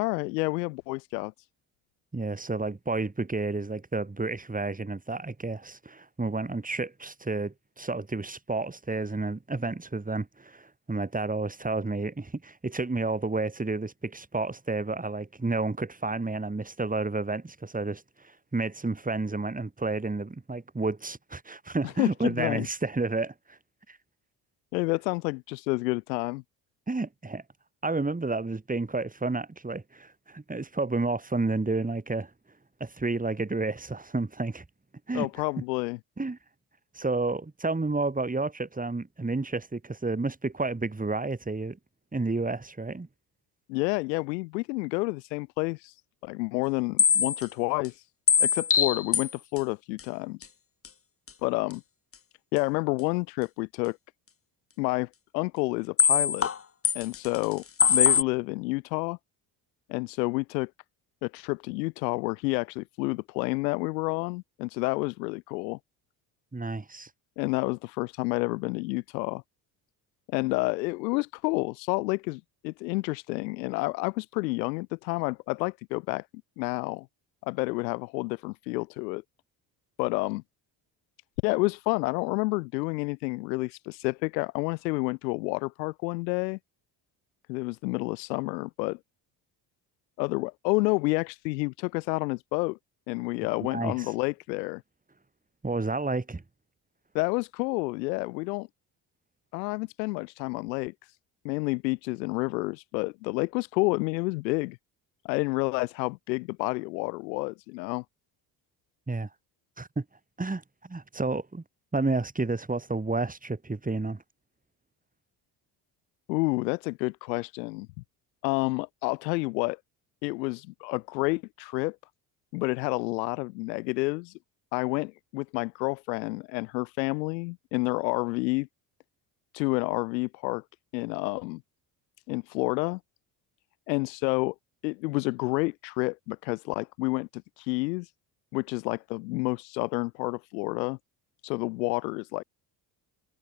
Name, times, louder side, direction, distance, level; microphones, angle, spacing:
voice 1, 0.0-1.3 22.0-22.7 24.7-26.4 35.1-36.0 43.7-45.9 46.2-48.0 48.4-50.4 51.4-51.8 52.5-54.0 54.8-55.1 55.3-56.5 56.9-57.6 57.9-59.2 59.9-60.7 61.2-65.8 67.4-69.4 70.3-76.2 76.6-77.1 77.4-79.2 80.0-80.4 81.4-86.6 87.5-89.0 90.2-92.8 93.1-94.8 97.1-98.7 99.5-100.9 101.4-104.8 105.2-108.0 116.3-117.9 118.4-119.8 120.2-122.0 122.5-124.3 124.7-128.7 129.5-130.6 130.9-131.6 132.3-133.0 133.9-134.5 134.8-138.1 138.5-141.0 141.4-142.4, left 25 dB, 90° left, 1.4 m, -29 dB
voice 2, 2.1-23.6 23.9-24.0 26.9-27.4 27.8-32.3 32.8-34.6 35.1-35.3 36.2-36.4 36.9-41.8 42.1-43.1 66.5-67.1 93.7-94.1 95.6-96.4 109.1-109.3 109.8-110.0 110.4-110.6 110.9-111.6 111.9-114.2, right 3 dB, 15° right, 3.4 m, -31 dB
sound 1, 47.0-47.5 47.8-47.9 48.3-49.3 49.6-49.7 50.0-50.1 50.4-50.5 50.8-50.9 51.3-51.4 51.7-51.8 56.0-56.6 56.8-57.5 57.8-58.2, left 7 dB, 25° left, 1.0 m, -22 dB
hypercardioid pair, 60°, 49 cm